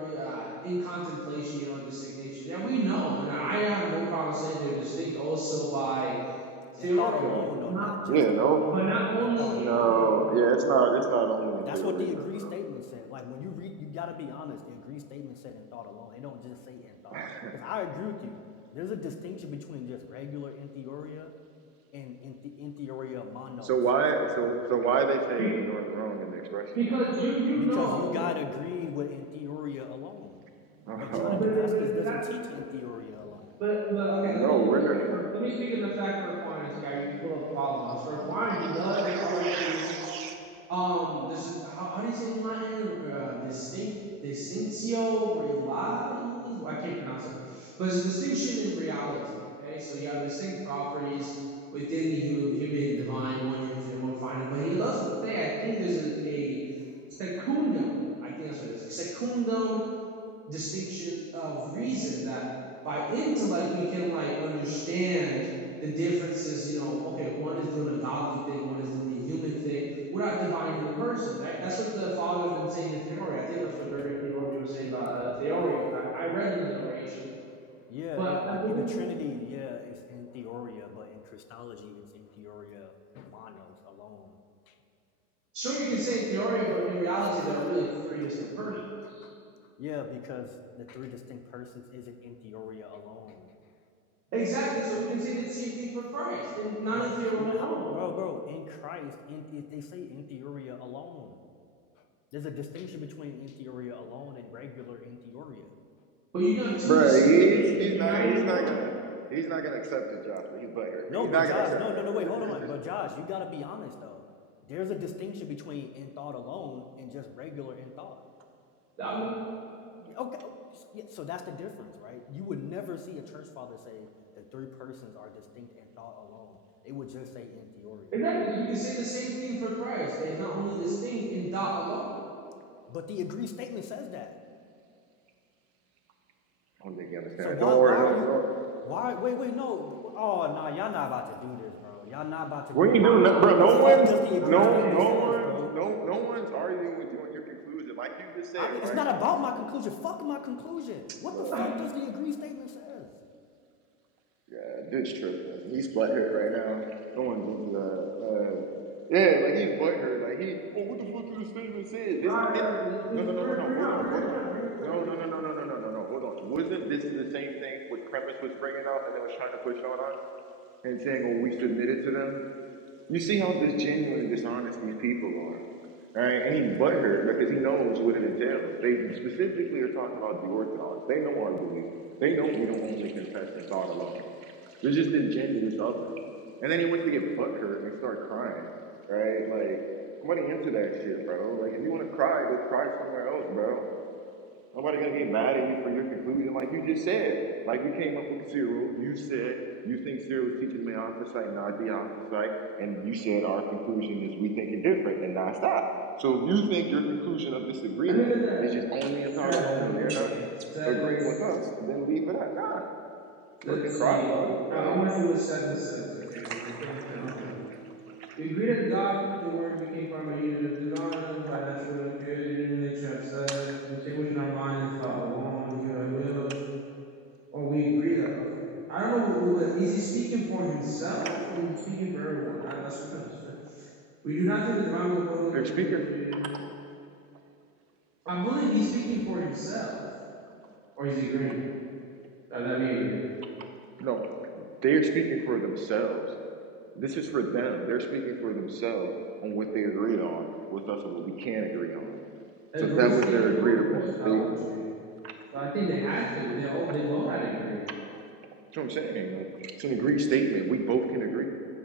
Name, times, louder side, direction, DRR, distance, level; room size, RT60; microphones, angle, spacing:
voice 1, 0.0-6.1 6.7-7.2 7.6-7.9 8.7-10.4 25.4-25.5 26.7-28.2 31.1-32.4 33.6-34.8 35.1-39.9 40.7-43.9 44.2-51.3 51.7-56.7 57.2-57.9 58.2-59.9 60.5-62.4 62.8-65.5 65.8-77.4 78.2-79.0 85.5-89.2 94.3-97.9 106.3-108.7 119.0-119.4 128.1-132.1 143.0-143.9 144.4-145.0 151.5-151.6 162.2-165.2 208.1-208.6 209.4-211.1 213.6-214.4 214.7-217.5 218.4-226.6 227.5-233.9 234.2-236.6 238.2-240.0 241.0-241.7 242.5-243.2 252.7-254.9 255.5-257.8, right 2 dB, 80° right, -6 dB, 1.5 m, -30 dB
voice 2, 6.8-8.8 9.2-10.1 11.6-17.2 17.5-18.4 18.7-21.3 21.9-23.7 24.0-24.6 27.5-30.4 31.0-33.6 49.1-49.2 73.8-74.1 75.3-75.7 77.9-84.3 84.7-84.8 89.2-89.3 89.8-93.5 97.0-101.4 102.3-105.7 111.1-114.3 114.6-118.2 120.1-124.1 124.4-126.6 126.8-128.1 132.9-134.4 137.4-138.3 138.8-143.1 143.4-145.8 148.6-153.1, left 8 dB, 60° left, 9 dB, 0.7 m, -36 dB
voice 3, 8.1-8.6 9.5-12.5 17.1-17.5 23.6-26.7 30.9-31.4 34.3-35.1 36.6-37.2 38.2-38.4 38.6-40.4 106.9-108.9 109.3-112.5 120.0-120.2 136.8-138.4 142.7-144.1 144.4-149.0 151.3-151.6 154.5-156.8 157.2-158.6 159.1-162.7 163.1-164.4 164.8-170.1 170.8-172.4 173.1-175.6 176.1-181.8 182.2-184.2 184.8-186.2 186.6-188.7 189.1-189.8 190.2-193.8 194.7-197.4 197.7-198.2 198.5-199.6 199.8-202.5 202.8-205.8 206.2-208.3 208.6-210.3 210.9-212.9 213.7-215.0 216.3-218.4 221.5-221.6 231.2-231.3 235.5-236.1 236.4-236.5 243.6-243.7 244.0-244.3 244.5-246.3 247.0-249.1 249.4-252.2 252.8-254.7 255.2-255.3 258.1-258.2 258.7-261.5, right 5 dB, 30° right, 7 dB, 0.6 m, -28 dB
7.1 x 5.1 x 4.3 m, 2.5 s
hypercardioid pair, 100°, 46 cm